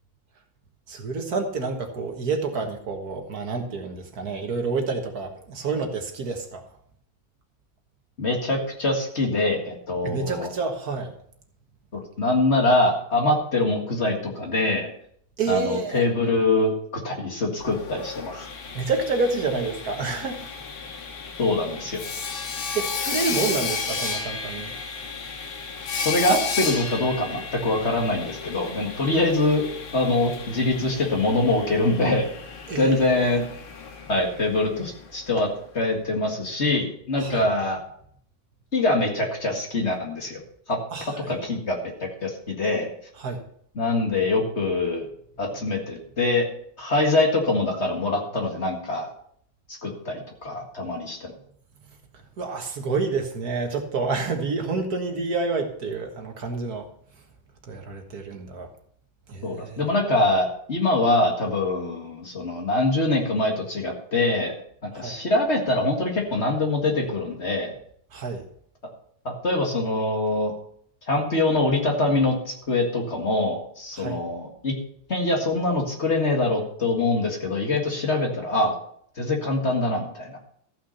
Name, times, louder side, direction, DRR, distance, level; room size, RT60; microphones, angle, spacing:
voice 1, 0.9-6.7 10.0-11.1 15.4-16.1 18.7-20.5 22.7-24.7 32.7-33.4 37.2-37.5 40.9-41.3 43.2-43.4 52.4-56.9 57.7-58.7 59.3-59.8 64.9-65.2 68.1-68.5 73.9-74.2, right 4 dB, 50° right, 4 dB, 1.8 m, -28 dB
voice 2, 8.2-10.5 11.9-14.9 15.5-18.5 21.4-22.0 26.0-29.6 29.9-32.3 32.8-33.4 34.1-35.5 35.7-37.8 38.7-40.4 40.7-42.9 43.8-45.1 45.4-46.5 46.8-49.1 49.8-51.3 59.4-64.6 64.8-67.8 69.3-70.5 71.1-74.7 75.1-78.7 79.2-80.4, left 2 dB, 35° left, 1 dB, 2.0 m, -24 dB
Sawing, 17.6-35.4, left 5 dB, 80° left, 2.2 m, -33 dB
14.5 x 6.0 x 5.7 m, 0.64 s
omnidirectional pair, 2.2 m